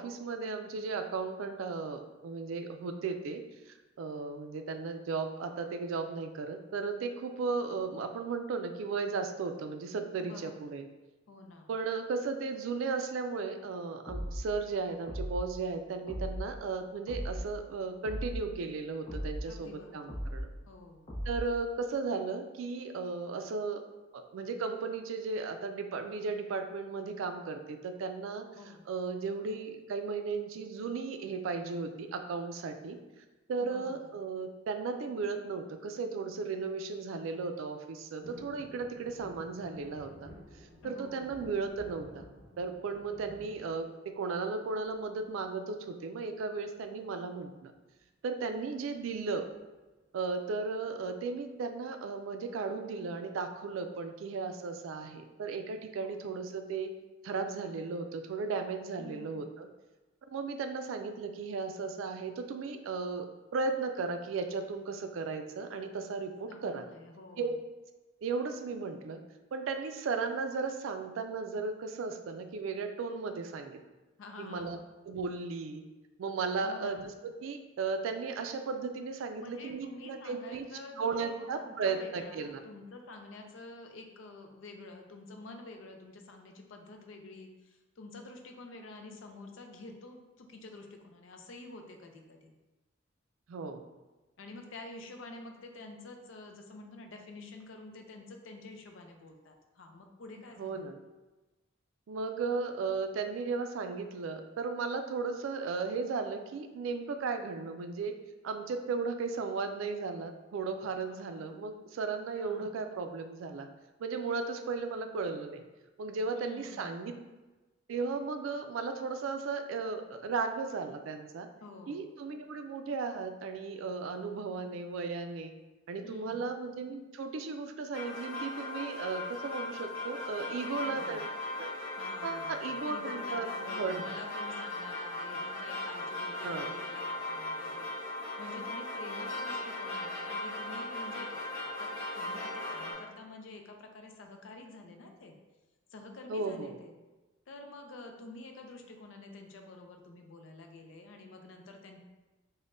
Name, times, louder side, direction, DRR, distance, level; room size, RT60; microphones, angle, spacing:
voice 1, 0.0-10.8 11.7-20.5 21.3-23.8 24.1-28.5 28.9-33.0 33.5-40.3 40.8-42.2 42.6-47.7 48.2-49.4 50.1-56.9 57.2-59.7 60.3-66.8 67.4-67.5 68.2-69.2 69.5-73.8 74.4-74.8 75.1-75.8 76.2-80.7 81.0-82.6 93.5-93.9 100.6-101.0 102.1-108.1 108.4-113.7 114.0-115.6 116.0-117.1 117.9-121.5 121.9-125.5 125.9-131.3 131.6-131.7 132.2-134.0 136.4-136.7 146.3-146.8, right 4 dB, 80° right, 7 dB, 0.3 m, -35 dB
voice 2, 10.2-10.7 11.3-11.7 19.5-20.2 20.7-21.1 28.6-28.9 33.6-34.1 40.8-41.4 56.0-56.3 59.0-59.5 66.5-67.5 74.2-74.8 76.6-77.0 79.4-92.5 94.4-100.9 111.0-111.4 112.4-112.7 116.3-117.1 121.6-122.1 126.0-126.4 130.4-131.2 132.0-138.1 138.4-145.3 145.9-146.9 147.5-152.0, left 2 dB, 70° left, 4 dB, 0.5 m, -49 dB
sound 1, 14.1-14.5 15.1-15.5 16.1-16.5 17.1-17.5 18.0-18.4 19.1-19.5 20.1-20.5 21.1-21.5, equal, 25° left, 0.7 m, -37 dB
sound 2, 38.2-44.4 44.8-45.4 46.7-47.1 47.4-47.5 47.8-48.1 48.9-49.8 50.3-50.4, equal, 15° right, 1.4 m, -53 dB
sound 3, 127.9-142.9, left 2 dB, 45° left, 1.2 m, -38 dB
5.2 x 2.1 x 2.5 m, 1.1 s
head